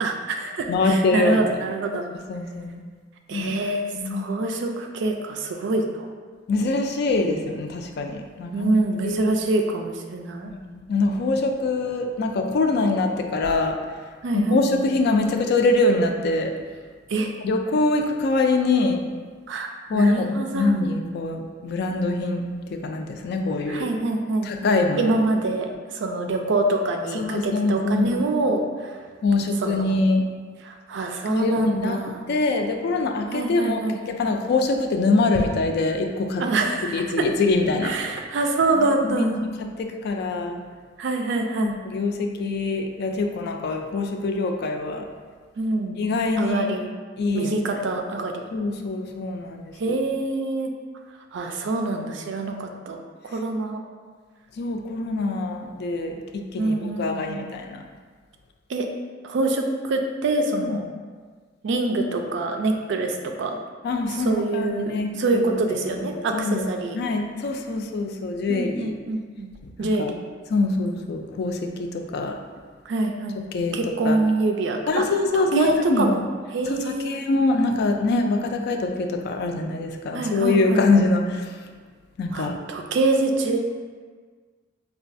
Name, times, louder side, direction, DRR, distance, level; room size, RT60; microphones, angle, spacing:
voice 1, 0.0-2.1 3.3-6.1 8.5-10.5 14.2-14.8 17.1-17.3 19.5-20.7 23.7-24.5 25.0-25.7 25.9-28.9 29.6-29.9 30.6-32.2 33.3-34.0 36.4-37.0 37.8-39.4 41.0-41.7 45.6-46.0 46.4-46.9 47.3-48.4 49.8-50.7 51.3-53.0 53.2-53.8 56.6-57.5 58.7-58.9 59.2-60.8 61.6-63.6 64.2-67.0 68.5-69.5 69.8-70.2 72.9-73.4 73.7-75.0 75.3-76.3 76.5-77.2 80.1-80.8 82.3-83.6, right 2 dB, 70° right, 4 dB, 0.4 m, -25 dB
voice 2, 0.7-1.6 2.3-2.8 3.3-3.6 4.0-4.3 6.5-8.7 9.0-9.4 10.4-13.8 14.3-16.5 17.4-19.0 19.9-22.4 22.7-23.9 24.4-25.2 27.1-28.3 29.2-30.2 31.3-37.9 38.8-40.6 41.6-45.1 46.0-46.7 47.2-47.8 48.5-50.0 54.6-57.8 60.6-60.8 63.8-68.9 69.8-70.1 70.5-72.4 73.5-73.8 74.0-74.2 74.9-76.1 76.6-81.6 82.2-82.6, left 3 dB, 60° left, 4 dB, 0.3 m, -24 dB
4.8 x 2.2 x 2.5 m, 1.5 s
head